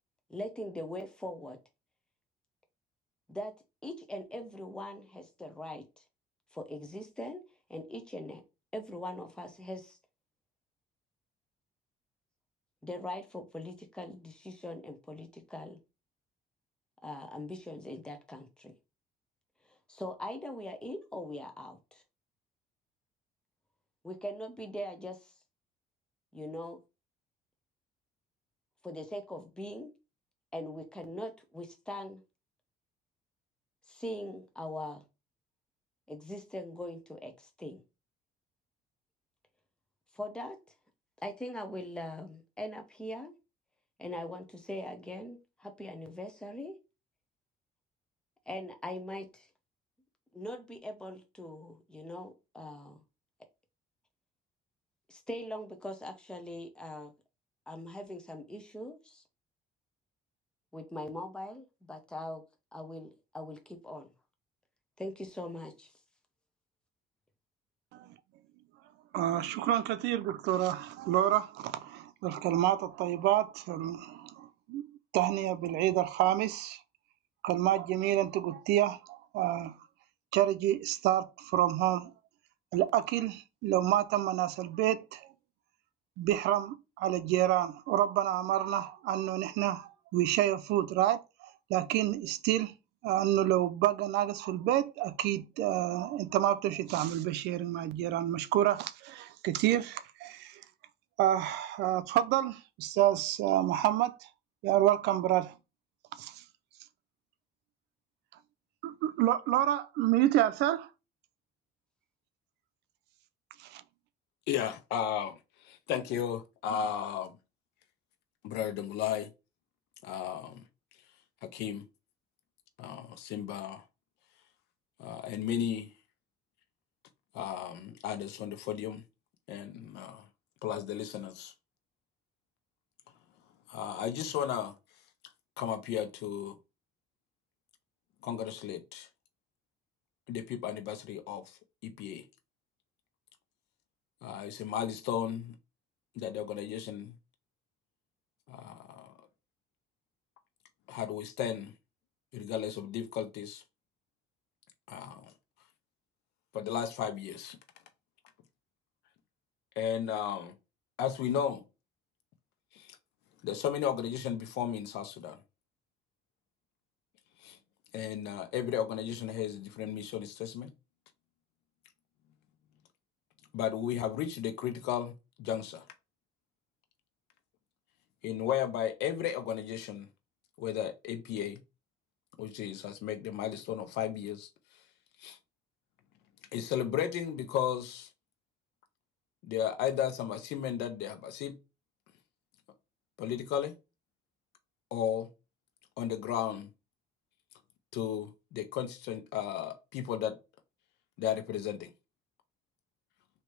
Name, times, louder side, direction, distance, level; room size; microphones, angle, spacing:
voice 1, 0.3-1.6 3.3-3.5 3.8-6.0 6.5-7.4 7.7-8.4 8.7-10.0 12.8-15.8 17.0-18.7 19.9-22.0 24.0-25.3 26.3-26.8 28.8-29.9 30.5-32.2 33.9-35.0 36.1-37.8 40.1-40.6 41.2-43.3 44.0-46.8 48.5-49.5 50.3-53.0 55.1-57.1 57.7-59.2 60.7-62.4 62.7-64.1 65.0-65.9, left 1 dB, 5° left, 0.7 m, -41 dB
voice 2, 69.1-74.8 75.1-76.8 77.4-79.8 80.3-82.1 82.7-85.3 86.2-92.7 93.0-100.6 101.2-104.3 104.6-105.5 106.2-106.4 108.8-110.9 113.7-113.8, right 13 dB, 85° right, 0.5 m, -28 dB
voice 3, 114.5-117.3 118.4-119.3 120.0-120.6 121.4-121.9 122.8-123.8 125.0-125.9 127.3-129.0 129.5-130.3 130.6-131.5 133.7-134.8 135.6-136.5 138.2-139.1 140.3-142.2 144.2-145.6 146.2-147.1 148.5-149.1 150.9-151.7 152.3-153.6 154.9-155.3 156.5-157.6 159.8-160.5 161.0-161.6 162.7-163.0 163.4-165.4 167.4-167.6 167.9-170.7 173.5-175.8 178.2-180.1 180.6-181.6 182.4-184.5 185.2-185.4 186.5-188.1 189.4-191.6 193.2-193.7 194.9-195.3 196.0-196.7 197.9-200.4 201.2-201.9, left 10 dB, 85° left, 0.6 m, -34 dB
3.2 x 2.9 x 4.5 m
cardioid pair, 110°, 17 cm